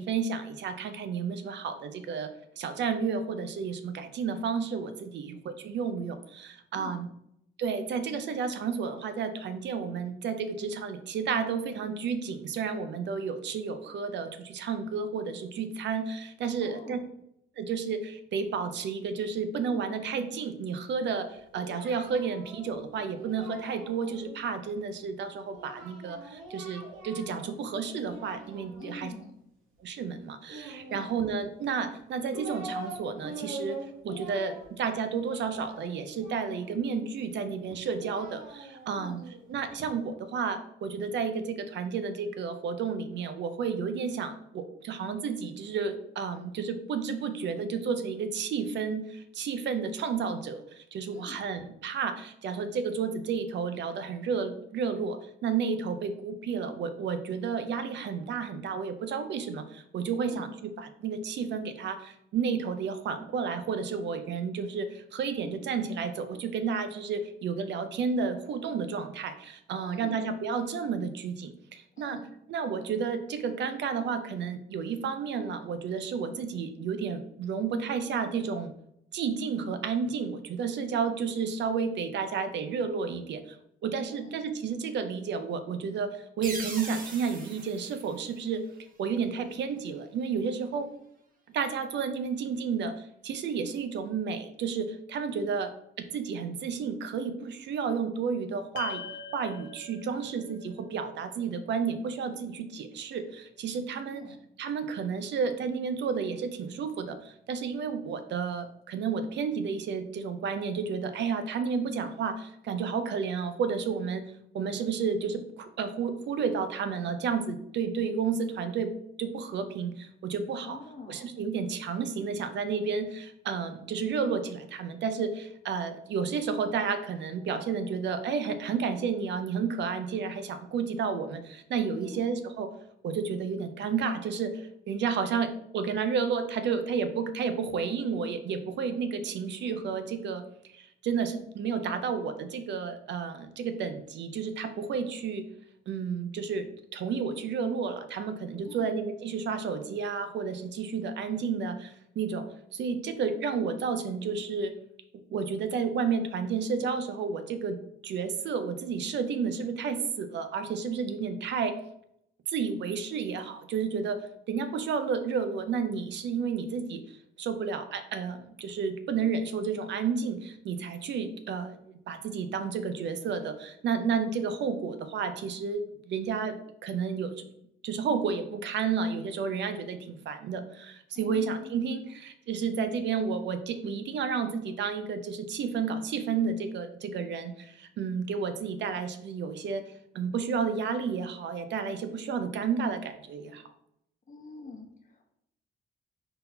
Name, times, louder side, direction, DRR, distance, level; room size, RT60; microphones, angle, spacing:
voice 1, 0.0-2.3 2.6-7.1 7.6-17.0 17.6-29.1 29.8-33.8 34.0-39.2 39.5-72.2 72.5-78.7 79.1-83.6 83.8-88.6 89.0-90.9 91.5-95.7 96.0-99.0 99.3-104.2 104.6-114.2 114.5-118.9 119.2-120.8 121.1-132.7 133.0-140.4 140.7-145.4 145.9-146.7 146.9-152.5 152.7-154.7 155.3-157.8 158.0-161.7 162.5-164.2 164.5-167.0 167.4-171.8 172.1-176.6 176.8-177.5 177.8-189.8 190.1-193.6, right 6 dB, 65° right, 9 dB, 0.5 m, -31 dB
voice 2, 16.6-17.0 28.8-29.3 30.9-31.1 38.9-39.3 51.1-51.4 60.2-60.4 69.8-70.3 72.0-72.2 84.0-84.3 104.0-104.4 120.6-121.2 132.0-132.3 148.7-148.9 181.1-181.7 194.3-195.2, left 4 dB, 40° left, 1 dB, 1.0 m, -45 dB
Singing, 21.1-24.4 25.5-27.5 27.8-29.0 30.4-31.4 32.0-33.0 33.2-36.9 37.7-39.9, right 2 dB, 80° right, 1.2 m, -44 dB
sound 1, 86.4-89.0, right 3 dB, 45° right, 0.9 m, -41 dB
sound 2, 98.7-103.2, left 5 dB, 90° left, 0.5 m, -45 dB
4.0 x 3.8 x 2.7 m, 0.75 s
cardioid pair, 90°, 20 cm